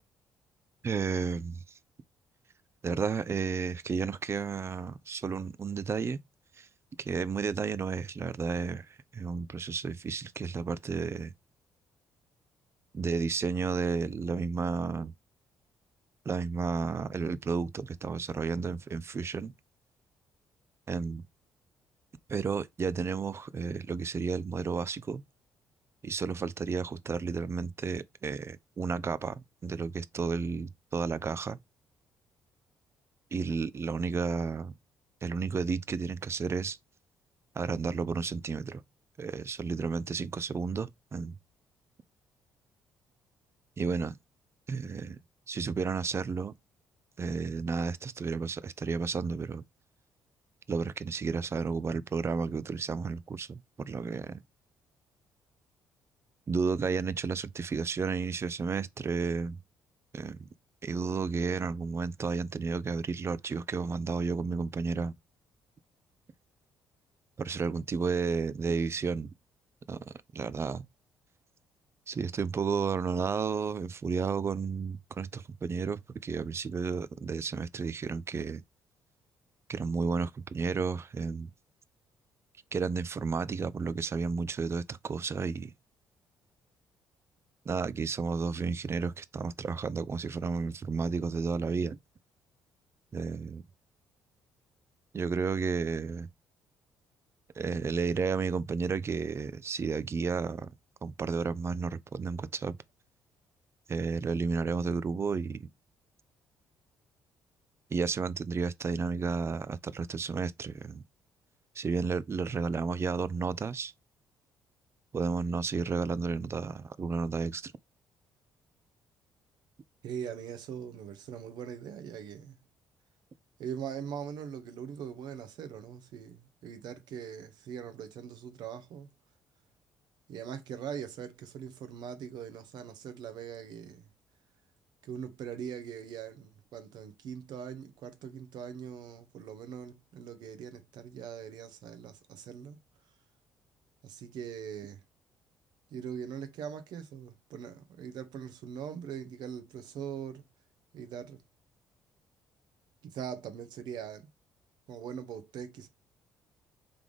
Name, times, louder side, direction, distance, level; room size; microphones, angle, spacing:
voice 1, 0.8-1.8 2.8-6.2 6.6-6.7 7.0-11.3 12.9-15.1 16.3-19.5 20.9-21.2 22.3-25.2 26.0-31.6 33.3-34.7 35.2-36.8 37.6-38.8 39.2-41.3 43.8-44.2 44.7-45.2 45.5-46.5 47.2-49.6 50.7-54.4 56.5-59.6 60.1-60.5 60.8-65.1 67.4-69.3 69.9-70.9 72.1-78.6 79.7-81.5 82.7-85.7 87.7-92.0 93.1-93.6 95.1-96.3 97.6-100.7 101.0-102.8 103.9-105.7 107.9-111.0 111.8-113.9 115.1-117.7, right 5 dB, 35° right, 0.4 m, -32 dB
voice 2, 120.0-122.6 123.6-129.1 130.3-134.1 135.0-142.8 144.0-145.0 145.9-150.4 150.9-151.4 153.0-154.3 154.9-155.9, right 8 dB, 65° right, 0.8 m, -41 dB
3.4 x 3.4 x 3.7 m
hypercardioid pair, 45°, 8 cm